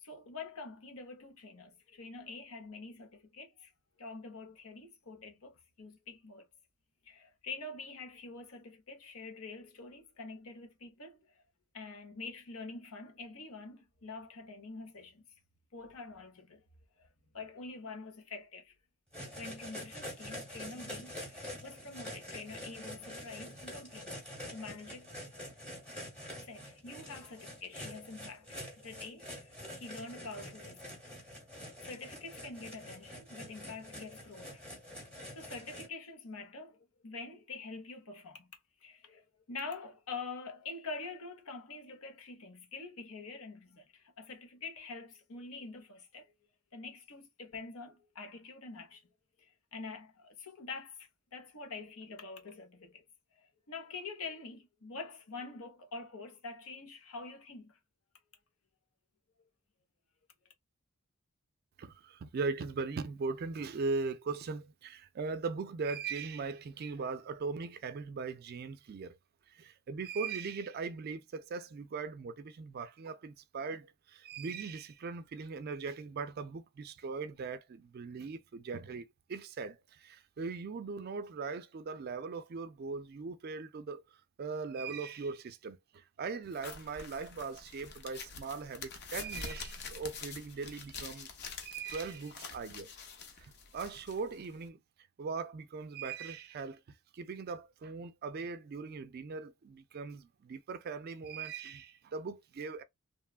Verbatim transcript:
So, one company, there were two trainers. Trainer A had many certificates, talked about theories, quoted books, used big words. Trainer B had fewer certificates, shared real stories, connected with people, and made learning fun. Everyone loved attending her sessions. Both are knowledgeable, but only one was effective. When promotions came, Trainer B was promoted. Trainer A was surprised and confused. The manager said, "You have certificate, she has impact." The day he learned a powerful lesson. Certificates can get attention, but impact gets growth. So certifications matter when they help you perform. Now, uh, in career growth, companies look at three things: skill, behavior, and result. A certificate helps only in the first step. The next two depends on attitude and action. And I, so that's that's what I feel about the certificates. Now, can you tell me what's one book or course that changed how you think? Yeah, it is very important uh, question. Uh, the book that changed my thinking was Atomic Habit by James Clear. Before reading it, I believed success required motivation, waking up inspired, being disciplined, feeling energetic. But the book destroyed that belief gently. It said, "Uh, "You do not rise to the level of your goals; you fail to the uh, level of your system." I realized my life was shaped by small habits. Ten minutes of reading daily become twelve books a year. A short evening walk becomes better health. Keeping the phone away during your dinner becomes deeper family moments. The book gave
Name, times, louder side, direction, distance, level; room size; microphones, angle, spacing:
voice 1, 0.0-3.7 4.0-6.5 7.0-11.4 11.7-15.2 15.7-16.6 17.0-17.1 17.3-18.7 19.4-24.2 24.5-25.1 26.4-31.0 31.8-34.7 35.3-38.5 38.8-46.3 46.7-49.1 49.4-53.0 53.4-57.8, left 3 dB, 75° left, 0.8 m, -46 dB
sound 1, 19.1-35.9, equal, 5° left, 1.0 m, -46 dB
voice 2, 61.8-69.2 69.5-84.0 84.4-91.3 91.6-92.9 93.4-94.8 95.2-96.8 97.1-102.8, right 4 dB, 45° right, 0.3 m, -39 dB
sound 2, 86.5-94.7, left 5 dB, 50° left, 0.6 m, -46 dB
3.0 x 2.2 x 2.3 m
head